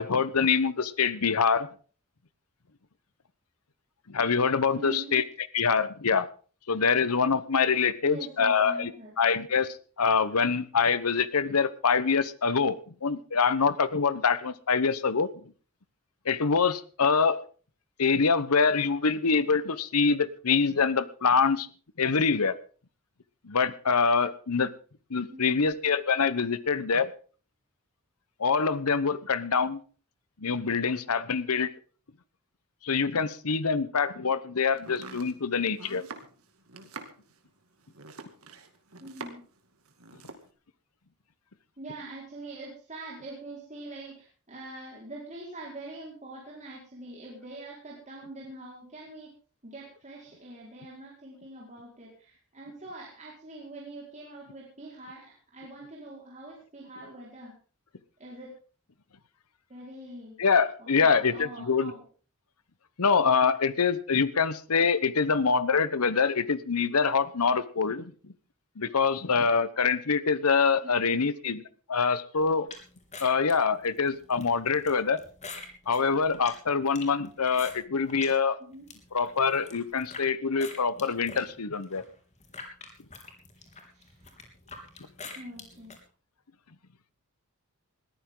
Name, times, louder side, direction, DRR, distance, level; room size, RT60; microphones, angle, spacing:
voice 1, 0.0-1.7 4.1-5.2 5.5-6.3 6.7-8.9 9.2-9.7 10.0-15.3 16.3-17.4 18.0-21.7 22.0-22.5 23.4-24.7 25.1-27.1 28.4-29.8 30.4-31.7 32.8-36.0 60.4-61.9 63.0-68.3 68.8-71.6 71.9-72.7 73.2-75.2 75.9-78.6 79.1-82.0, left 5 dB, 75° left, 16 dB, 1.0 m, -25 dB
voice 2, 4.7-5.2 8.0-9.3 25.3-25.7 39.0-39.4 41.8-49.3 49.6-57.5 58.2-58.6 59.7-60.4 60.8-62.0 65.0-65.3 70.8-71.2 78.6-78.9 83.5-84.4 85.4-85.9, right 2 dB, 35° right, -4 dB, 4.7 m, -44 dB
Domestic sounds home sounds, 34.8-39.6 39.9-40.5, right 3 dB, 70° right, 2.3 m, -45 dB
sound 1, 72.7-78.4 78.7-80.3 80.6-86.0, left 4 dB, 30° left, 3.5 m, -45 dB
21.0 x 14.5 x 3.8 m, 0.39 s
head